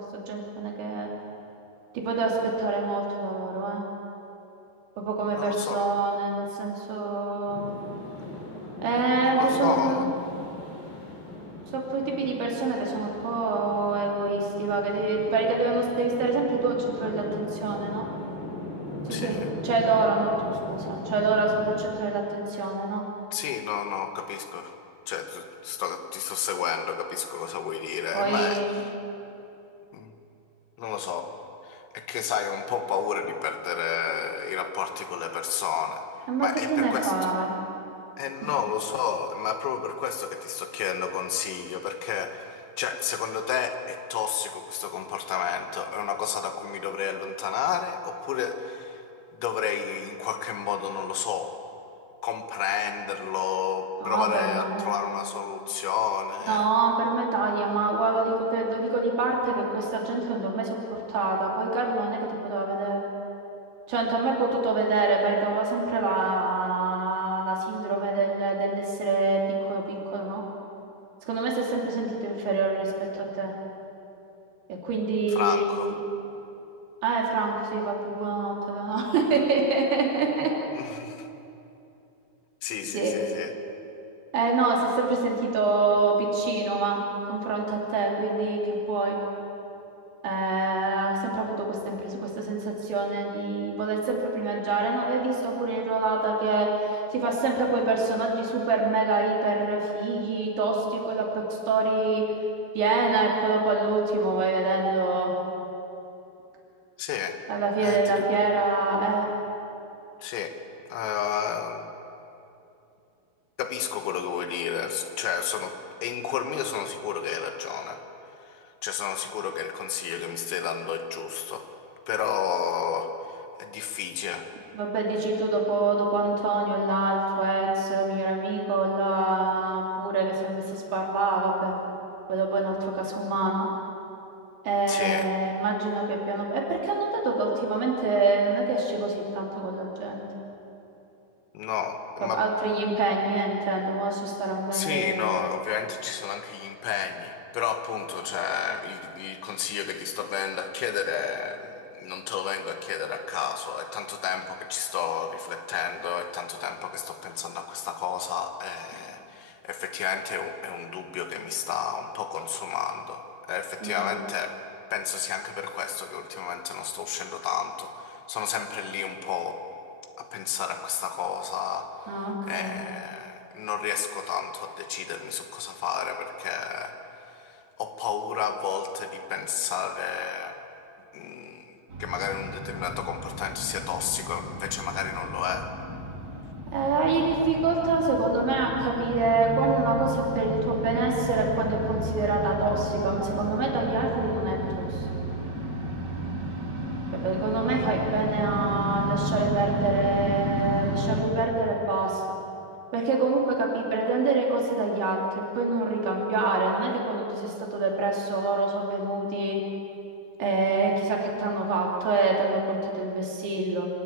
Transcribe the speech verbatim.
sto già pensando che ti poteva aspettare molto da loro, eh? Proprio come Non lo so, persone, nel senso... non Eh, lo so. sono... Sono quei tipi di persone che sono un po' egoisti, va, che devi, perché devono, devi stare sempre tu al centro dell'attenzione, no? Sì, Sì. Cioè loro, no, tu scusa, cioè loro sono al centro dell'attenzione, no? sì, no, no, capisco. Cioè, sto- ti sto seguendo, capisco cosa vuoi dire, Poi, ma è- non lo so. È che sai, ho un po' paura di perdere i rapporti con le persone. eh, ma Ma che è te per ne questo. fai? Eh no, lo so, ma è proprio per questo che ti sto chiedendo consiglio, perché, cioè, secondo te è tossico questo comportamento? È una cosa da cui mi dovrei allontanare? Oppure dovrei in qualche modo, non lo so, comprenderlo, No, per provare a trovare me... una soluzione? No, per me taglia, ma guarda, dico, che, lo dico di parte che questa gente non l'ho mai sopportata. Poi Carlo non è che ti poteva vedere. Cioè, non ti ha mai potuto vedere perché aveva sempre la, la sindrome del- dell'essere piccolo piccolo, no? Secondo me si è sempre sentito inferiore rispetto a te. E quindi... Franco. Eh, Franco, sì, fa più buonanotte, no? Sì, sì, sì, sì. Sì. Eh no, si è sempre sentito piccino, ma in confronto a te, quindi che vuoi? Eh, ha sempre avuto questa, impres- questa sensazione di voler sempre primeggiare. Non hai visto pure in Rolata che si fa sempre quei personaggi super mega iper fighi, tosti, con la backstory piena e poi dopo all'ultimo vai vedendo Sì, alla fine eh, della ti- fiera. Eh. sì. eh, Capisco quello che vuoi dire, s- cioè sono, e in cuor mio sono sicuro che hai ragione, cioè sono sicuro che il consiglio che mi stai dando è giusto, però è difficile. Vabbè, dici tu dopo, dopo Antonio e l'altro ex miglior amico, là pure che si è messo a sparlare, vabbè, poi dopo è un altro caso umano. Sì, Eh, immagino che piano... È perché hanno notato che ultimamente non è che esce così tanto con la gente. no, Con ma altri gli impegni, eh, intendo, ma lascia stare a sì, no, me. ovviamente ci sono anche gli impegni, però appunto, cioè, il, il consiglio che ti sto venendo a chiedere non te lo vengo a chiedere a caso, è tanto tempo che ci sto riflettendo, è tanto tempo che sto pensando a questa cosa e effettivamente è un, è un dubbio che mi sta un po' consumando e effettivamente Mm. penso sia anche per questo che ultimamente non sto uscendo tanto, sono sempre lì un po' a pensare a questa cosa Ah, ok. e non riesco tanto a decidermi su cosa fare perché ho paura a volte di pensare mm, che magari un determinato comportamento sia tossico, invece magari non lo è. Eh, hai difficoltà secondo me a capire quando una cosa è per il tuo benessere e quando è considerata tossica, ma secondo me dagli altri non è tossico. Perché secondo me fai bene a lasciare perdere, lasciarli perdere e basta. Perché comunque capi, pretendere cose dagli altri e poi non ricambiare, non è che quando tu sei stato depresso loro sono venuti e chissà che ti hanno fatto e ti hanno portato il vessillo.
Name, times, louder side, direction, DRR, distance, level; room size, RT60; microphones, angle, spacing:
voice 1, 0.1-1.1 1.9-3.8 5.0-7.7 8.8-10.0 11.7-18.1 19.1-23.1 28.1-28.8 36.3-37.5 38.4-38.5 54.0-55.1 56.5-63.0 63.9-70.4 71.3-73.5 74.7-75.9 77.0-80.5 82.9-83.1 84.3-89.2 90.2-102.2 102.7-105.3 107.5-109.3 124.7-131.7 132.3-133.7 134.6-140.3 142.2-145.4 163.8-164.1 172.1-172.8 186.7-195.1 197.1-202.2 202.9-205.2 205.6-209.6 210.4-213.9, right 3 dB, 65° right, 0 dB, 5.2 m, -26 dB
voice 2, 5.3-6.0 9.3-10.1 19.1-19.5 23.3-24.7 25.1-28.6 29.9-30.1 30.8-31.3 31.6-37.3 38.2-49.0 49.3-51.5 52.2-56.7 75.3-75.9 80.7-81.3 82.6-83.5 107.0-107.4 107.8-108.3 110.2-110.6 110.9-111.9 113.6-118.0 118.5-121.7 122.1-124.5 134.9-135.3 141.6-142.4 144.7-164.6 164.9-169.6 170.2-177.0 177.3-180.6 181.1-185.7 197.7-197.9, left 9 dB, 90° left, 7 dB, 4.0 m, -31 dB
sound 1, 7.5-21.8, left 2 dB, 55° left, 9.9 m, -38 dB
sound 2, 181.9-201.2, equal, 35° right, 1.7 m, -32 dB
25.5 x 17.0 x 8.7 m, 2.8 s
omnidirectional pair, 5.8 m